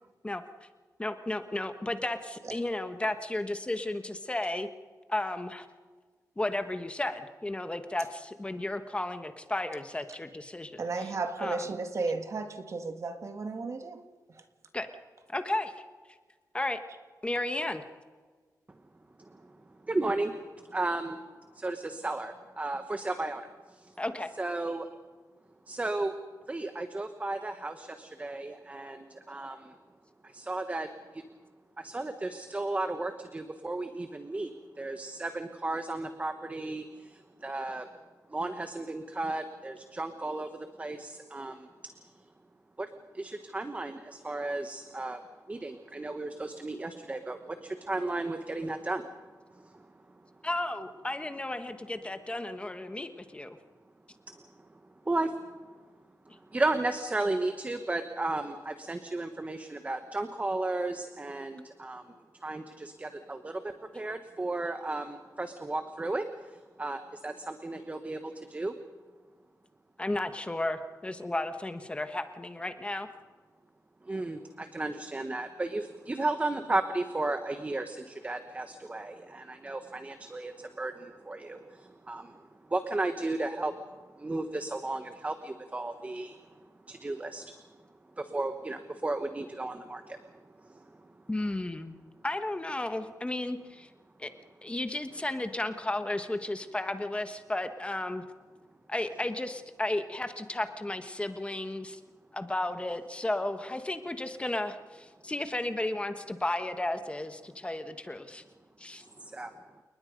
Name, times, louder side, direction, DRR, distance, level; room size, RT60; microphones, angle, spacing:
voice 1, 1.0-4.7 5.1-5.7 6.4-11.1 11.4-11.6 14.7-14.9 15.3-15.7 16.5-16.8 17.2-17.8 24.0-24.3 50.4-53.6 70.0-73.1 91.3-91.9 92.2-93.9 94.2-94.3 94.6-98.2 98.9-102.0 102.3-108.4 108.8-109.0, left 1 dB, 15° left, 8 dB, 1.3 m, -33 dB
voice 2, 10.8-14.0 14.3-14.4, right 3 dB, 45° right, 7 dB, 1.9 m, -34 dB
voice 3, 19.2-21.2 21.5-23.9 24.4-24.9 25.7-26.1 26.5-29.8 30.2-31.2 31.8-37.9 38.3-42.0 42.8-42.9 43.1-45.2 45.5-49.2 49.5-50.0 54.3-54.8 55.0-55.6 56.2-62.1 62.4-68.7 74.0-83.9 84.2-86.4 86.9-87.6 88.2-90.2 90.6-91.1 109.2-109.6, right 2 dB, 20° right, 8 dB, 1.2 m, -34 dB
29.5 x 20.0 x 5.3 m, 1.4 s
wide cardioid pair, 130°, 7 cm